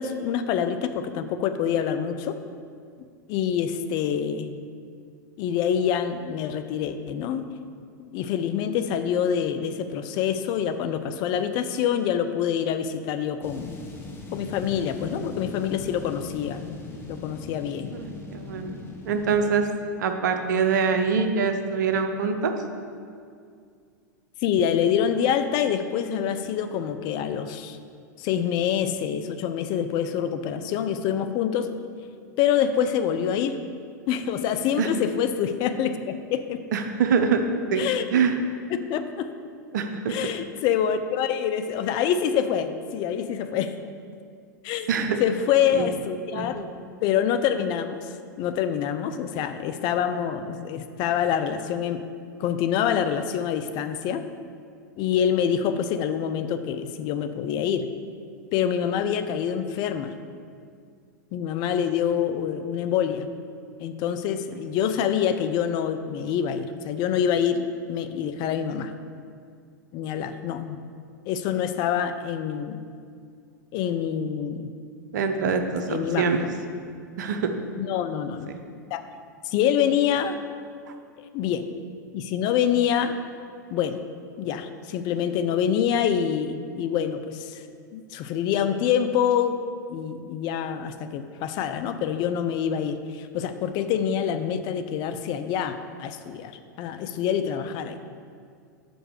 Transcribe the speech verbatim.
unas palabritas porque tampoco él podía hablar mucho. Y, este, y de ahí ya me retiré, ¿no? Y felizmente salió de, de ese proceso. Ya cuando pasó a la habitación ya lo pude ir a visitar yo con, con mi familia, pues, ¿no? Porque mi familia sí lo conocía, lo conocía bien. Entonces, a partir de ahí, ¿ya estuvieron juntos? Sí, le dieron de alta y después habrá sido como que a los seis meses, ocho meses después de su recuperación y estuvimos juntos, pero después se volvió a ir. O sea, siempre se fue a estudiar al extranjero. Sí. Se volvió a ir. O sea, ahí sí se fue. Sí, ahí sí se fue. Se fue a estudiar, pero no terminamos. No terminamos. O sea, estábamos, estaba la relación, en, continuaba la relación a distancia. Y él me dijo, pues, en algún momento que si yo me podía ir. Pero mi mamá había caído enferma. Mi mamá le dio una embolia. Entonces, yo sabía que yo no me iba a ir. O sea, yo no iba a irme y dejar a mi mamá. Ni hablar. No. Eso no estaba en, en mi... Dentro de tus opciones. No, no, no. Sí. O sea, si él venía, bien. Y si no venía, bueno, ya. Simplemente no venía y, y bueno, pues sufriría un tiempo... ya hasta que pasara, ¿no? Pero yo no me iba a ir. O sea, porque él tenía la meta de quedarse allá a estudiar, a estudiar y trabajar ahí.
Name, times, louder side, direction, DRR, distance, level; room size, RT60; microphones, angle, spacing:
voice 1, 0.0-2.4 3.3-4.6 5.4-7.5 8.0-13.8 14.3-16.8 17.1-17.9 24.4-27.8 28.2-31.7 32.4-33.6 34.1-36.6 37.8-38.2 38.7-39.3 40.1-43.7 44.6-46.7 47.0-52.0 52.4-54.2 55.0-57.9 58.5-60.1 61.3-63.3 63.8-68.9 69.9-70.8 71.3-72.8 73.7-74.7 75.9-76.5 77.8-78.5 78.9-79.0 79.4-80.4 81.2-81.7 82.1-83.2 83.7-84.0 84.4-87.7 87.9-89.6 89.9-98.0, left 8 dB, 45° left, 10 dB, 0.5 m, -26 dB
sound 1, 13.4-19.5, left 4 dB, 20° left, 1.1 m, -40 dB
voice 2, 17.9-18.8 19.0-19.7 20.0-22.5 34.8-35.0 36.7-37.4 37.7-38.3 39.7-40.1 44.9-45.2 45.7-45.9 46.3-46.7 64.5-64.6 75.1-76.4 77.2-77.5 78.5-78.6, right 6 dB, 70° right, 6 dB, 0.8 m, -24 dB
5.9 x 5.2 x 6.5 m, 2.2 s
hypercardioid pair, 95°, 10 cm